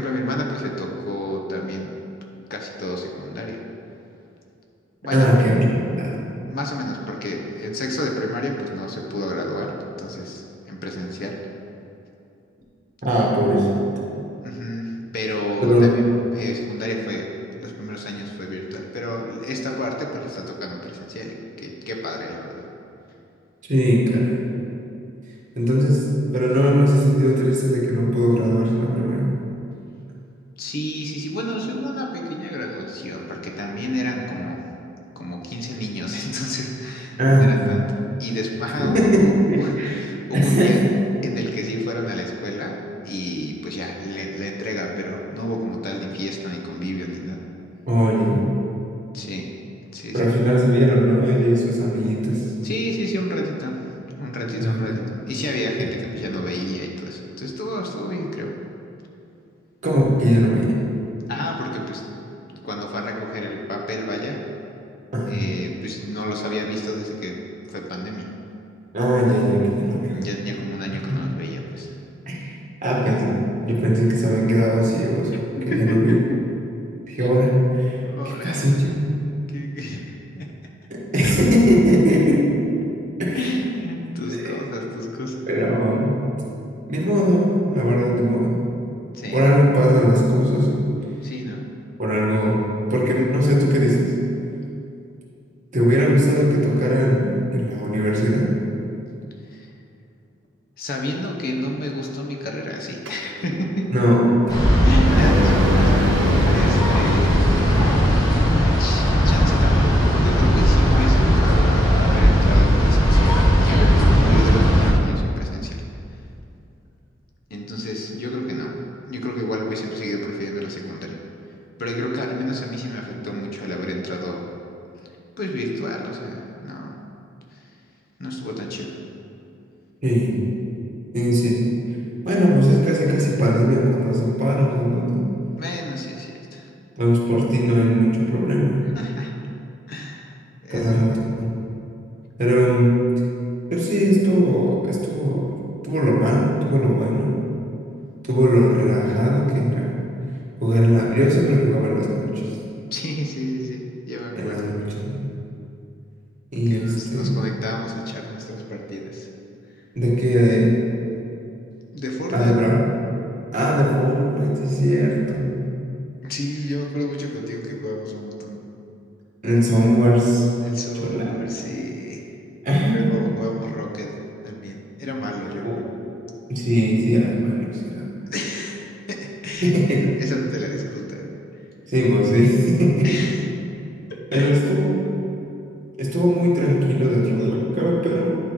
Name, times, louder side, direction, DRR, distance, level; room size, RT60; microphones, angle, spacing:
voice 1, 0.0-2.0 2.5-3.6 5.0-5.3 6.2-11.5 14.1-16.1 16.3-22.7 30.6-34.6 35.2-40.9 41.2-42.8 43.0-47.4 49.1-49.6 49.9-50.3 52.6-58.6 61.3-62.1 62.5-64.4 65.3-67.4 67.7-68.4 70.0-72.0 75.6-76.5 78.0-78.6 79.5-80.6 81.2-81.3 83.3-85.5 89.1-89.5 91.2-91.8 99.5-99.7 100.8-104.0 104.8-107.4 107.8-115.8 117.5-121.2 121.8-124.5 125.4-127.0 127.5-127.6 128.2-129.0 135.6-136.7 138.8-139.3 139.9-141.0 152.9-154.7 156.7-159.3 161.9-162.7 166.2-168.7 170.6-172.3 172.8-175.8 178.3-181.4 183.0-183.5 184.1-184.5, left 1 dB, 55° left, 2 dB, 0.8 m, -30 dB
voice 2, 5.1-6.2 13.0-13.8 15.6-15.9 23.7-24.4 25.5-26.0 26.3-29.3 37.2-37.8 38.8-39.9 40.3-40.8 47.9-48.5 50.1-52.4 54.6-55.0 59.8-60.8 65.1-65.4 68.9-70.2 72.3-72.5 72.8-76.2 77.1-78.0 78.4-79.1 80.9-82.5 83.2-83.4 84.3-84.6 85.5-86.2 86.9-88.6 89.3-90.8 92.0-92.6 92.9-94.1 95.7-98.5 103.9-104.6 130.0-130.4 131.1-131.7 132.2-135.3 137.0-138.9 140.7-141.5 142.4-143.0 143.7-145.6 145.8-147.4 148.2-149.9 150.6-152.3 154.3-155.3 156.5-157.4 159.9-160.7 162.3-162.9 163.5-165.6 169.4-170.5 171.0-171.3 172.6-173.1 175.6-175.8 176.5-178.1 179.6-180.1 181.9-183.1 184.3-185.1 186.0-188.4, equal, 45° right, -3 dB, 1.4 m, -19 dB
sound 1, 103.1-108.6, left 1 dB, 90° right, 0.9 m, -25 dB
sound 2, 104.5-114.9, equal, 20° left, 1.1 m, -17 dB
10.0 x 3.8 x 4.7 m, 2.6 s
head